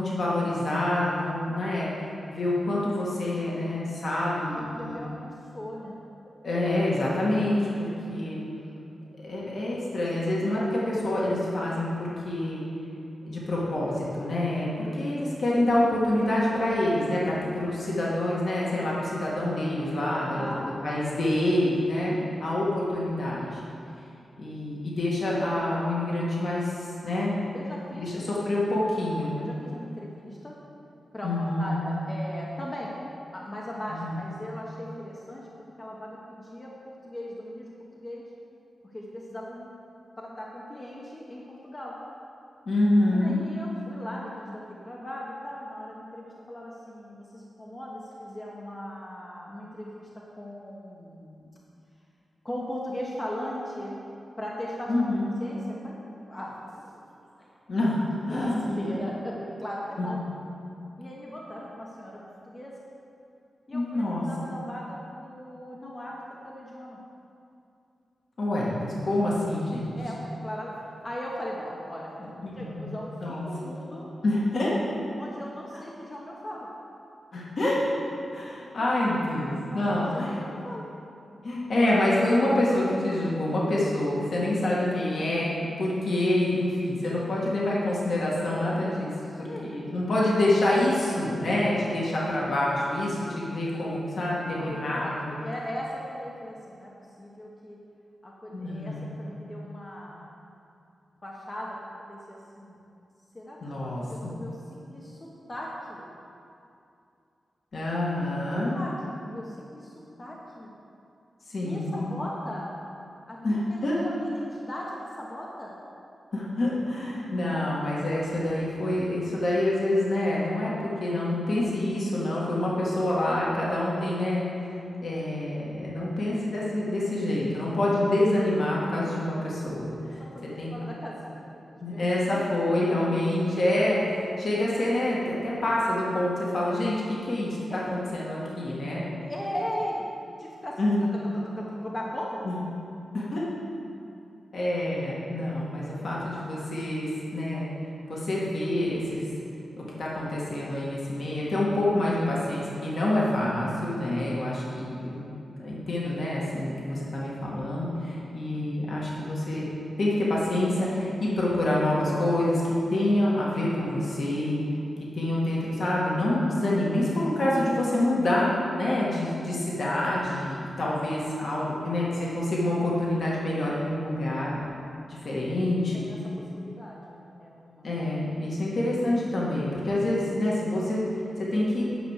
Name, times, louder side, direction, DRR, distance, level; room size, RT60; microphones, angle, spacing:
voice 1, 0.0-2.1 2.3-5.0 6.4-7.6 8.1-8.4 9.2-12.6 13.2-22.1 22.4-23.6 24.4-26.8 27.0-27.3 28.0-29.4 31.2-31.8 33.9-34.2 42.7-43.4 54.9-55.3 57.7-58.6 60.0-60.1 63.7-64.2 68.4-69.9 72.4-72.9 73.2-73.5 74.2-74.7 77.3-77.9 78.3-80.5 81.4-89.1 89.6-95.3 98.5-99.0 103.6-104.4 107.7-108.7 111.5-112.0 113.4-114.0 116.3-124.7 125.0-129.9 130.6-130.7 131.8-139.0 140.8-141.0 142.4-142.6 143.1-143.4 144.5-147.7 148.1-149.3 150.0-155.2 155.6-159.7 160.0-162.6 162.9-164.6 165.2-174.6 175.2-176.0 177.8-181.0 181.4-181.9, left 1 dB, 60° left, -5 dB, 2.1 m, -27 dB
voice 2, 4.6-6.0 7.4-7.5 20.1-20.9 22.1-22.4 27.5-28.2 29.4-30.6 31.1-33.0 33.3-35.5 35.8-38.2 38.9-39.7 40.2-42.0 43.1-51.5 52.4-54.0 54.4-54.9 55.4-56.0 56.3-56.9 57.3-57.5 58.3-60.2 61.0-62.8 63.7-67.0 70.0-72.1 72.6-74.1 75.2-76.7 79.8-80.8 89.2-89.7 94.5-96.9 97.2-97.8 98.2-100.3 101.2-101.8 102.1-102.8 103.3-103.6 104.0-106.1 108.4-110.7 111.6-112.7 113.3-115.8 123.6-123.8 130.2-132.0 132.3-132.4 132.9-133.2 137.7-137.8 139.2-140.1 140.4-140.8 141.1-142.4 145.9-146.1 171.4-172.0 175.9-177.9, equal, 25° left, -4 dB, 1.2 m, -38 dB
9.2 x 6.0 x 6.7 m, 2.6 s
wide cardioid pair, 100°, 0 cm